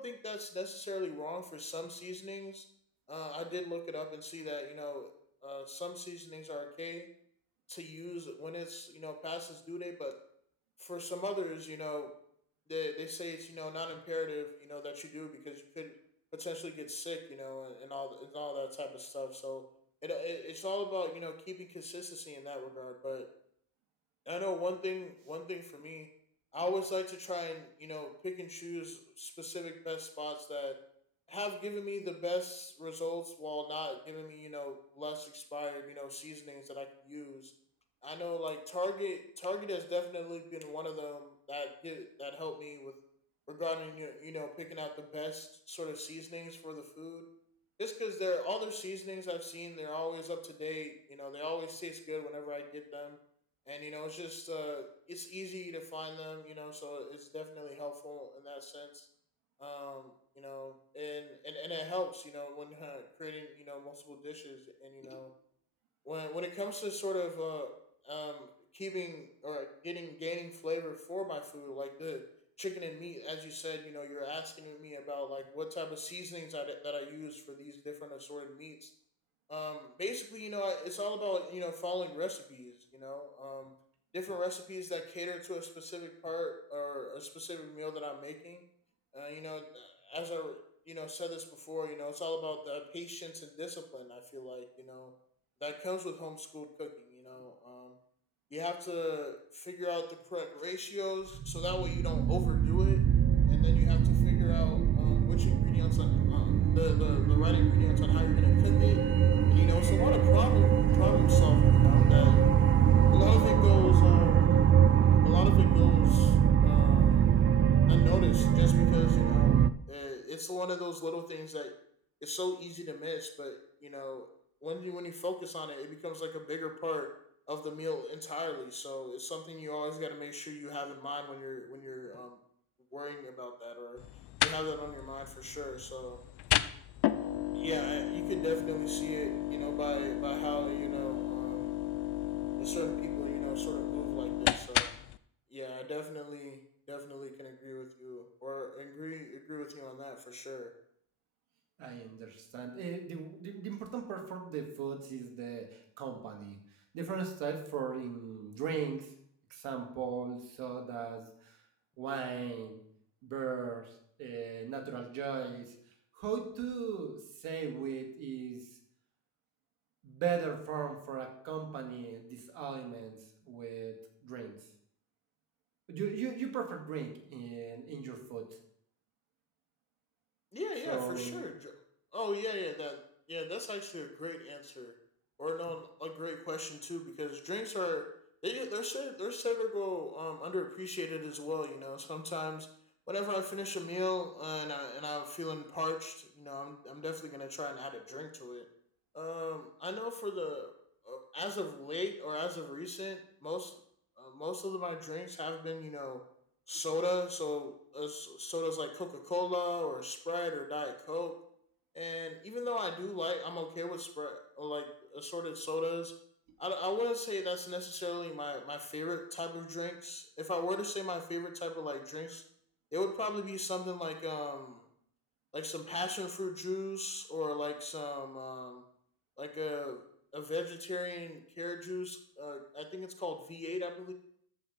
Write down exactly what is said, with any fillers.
think that's necessarily wrong for some seasonings. Uh, I did look it up and see that you know uh, some seasonings are okay to use when it's you know past its due date, but for some others, you know, they they say it's you know not imperative, you know, that you do because you could potentially get sick, you know, and, and all and all that type of stuff. So it, it it's all about you know keeping consistency in that regard. But I know one thing one thing for me. I always like to try and you know pick and choose specific best spots that have given me the best results while not giving me you know less expired you know seasonings that I could use. I know like Target Target has definitely been one of them that get that helped me with regarding you you know picking out the best sort of seasonings for the food. Just because they're all their seasonings I've seen, they're always up to date. You know, they always taste good whenever I get them, and you know it's just uh, it's easy to find them. You know, so it's definitely helpful in that sense. Um, you know, and, and, and it helps. You know, when uh, creating you know multiple dishes, and you know when when it comes to sort of uh, um, keeping or getting gaining flavor for my food, like the chicken and meat, as you said, you know, you're asking me about like what type of seasonings I, that I use for these different assorted meats. Um, basically, you know, it's all about you know following recipes. You know, um, different recipes that cater to a specific part or a specific meal that I'm making. Uh, you know, as I you know said this before, you know, it's all about the patience and discipline. I feel like you know that comes with homeschooled cooking. You know, um, you have to figure out the correct ratios so that way you don't overdo it, and then you have to figure out um, which ingredients on um, the, the the right ingredients on how you're gonna cook it. And you know, it's a lot of problem problem solving. You know that a lot of it goes um, a lot of it goes. Um, unnoticed just because you know uh, it's one of those little things that it's so easy to miss, but you know when you when you focus on it, it becomes like a bigger part of the meal entirely. So it's something you always got to make sure you have in mind when you're when you're um, worrying about that, or you have that on your mind for sure. So yeah, you can definitely see it, you know, by by how you know um, certain people you know sort of move like this. So yeah, I definitely definitely can agree with you or agree agree with you on that for sure. I understand. Eh, the, the, the important part for the foods is the company. Different styles for in drinks, example, sodas, wine, beers, eh, natural joys. How to say with is better form for accompany these elements with drinks. You, you, you prefer drink in, in your food. Yeah, yeah, for So sure. Dr- Oh yeah, yeah, that yeah, that's actually a great answer, or no, a great question too, because drinks are they they're said they're said to go um underappreciated as well. You know, sometimes whenever I finish a meal and I and I'm feeling parched, you know, I'm I'm definitely gonna try and add a drink to it. Um, I know for the uh, as of late or as of recent, most uh, most of my drinks have been you know soda. So uh, sodas like Coca Cola or Sprite or Diet Coke. And even though I do like, I'm okay with Sprite or like assorted sodas. I, I wouldn't say that's necessarily my, my favorite type of drinks. If I were to say my favorite type of like drinks, it would probably be something like um like some passion fruit juice or like some um like a a vegetarian carrot juice. Uh, I think it's called V eight, I believe.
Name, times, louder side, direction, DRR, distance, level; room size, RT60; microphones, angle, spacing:
voice 1, 0.0-2.6 3.1-5.1 5.4-7.1 7.7-10.1 10.8-12.1 12.7-15.9 16.4-19.6 20.0-23.3 24.3-26.1 26.5-30.7 31.3-37.5 38.0-42.9 43.5-47.2 47.8-53.2 53.7-59.0 59.6-60.1 60.4-65.3 66.0-67.7 68.0-68.5 68.7-72.2 72.6-78.9 79.5-83.7 84.1-88.6 89.1-90.6 90.9-95.1 95.6-97.9 98.5-103.0 103.5-109.0 109.5-112.4 113.1-114.5 115.2-117.4 117.9-121.7 122.2-124.3 124.6-127.1 127.5-132.4 132.9-134.0 134.4-136.2 137.5-141.7 142.6-144.9 145.5-146.6 146.9-150.7 180.5-181.7 182.1-183.0 183.3-184.9 185.4-188.0 188.4-192.7 193.1-198.6 199.1-200.7 201.0-203.7 204.2-206.2 206.7-211.3 211.9-216.1 216.6-222.4 222.9-224.8 225.5-228.8 229.4-230.0 230.3-234.1, left 2 dB, 15° left, 6 dB, 1.5 m, -39 dB
sound 1, 101.3-119.7, right 9 dB, 30° right, 0.4 m, -23 dB
sound 2, 134.0-145.2, left 15 dB, 55° left, 0.6 m, -34 dB
voice 2, 151.8-156.6 156.9-159.1 159.5-161.6 162.0-162.8 163.2-165.7 166.1-168.8 170.0-173.2 173.4-174.6 175.9-178.5 180.9-181.5, right 7 dB, 85° right, 4 dB, 2.4 m, -39 dB
13.5 x 5.1 x 5.7 m, 0.66 s
cardioid pair, 100°, 48 cm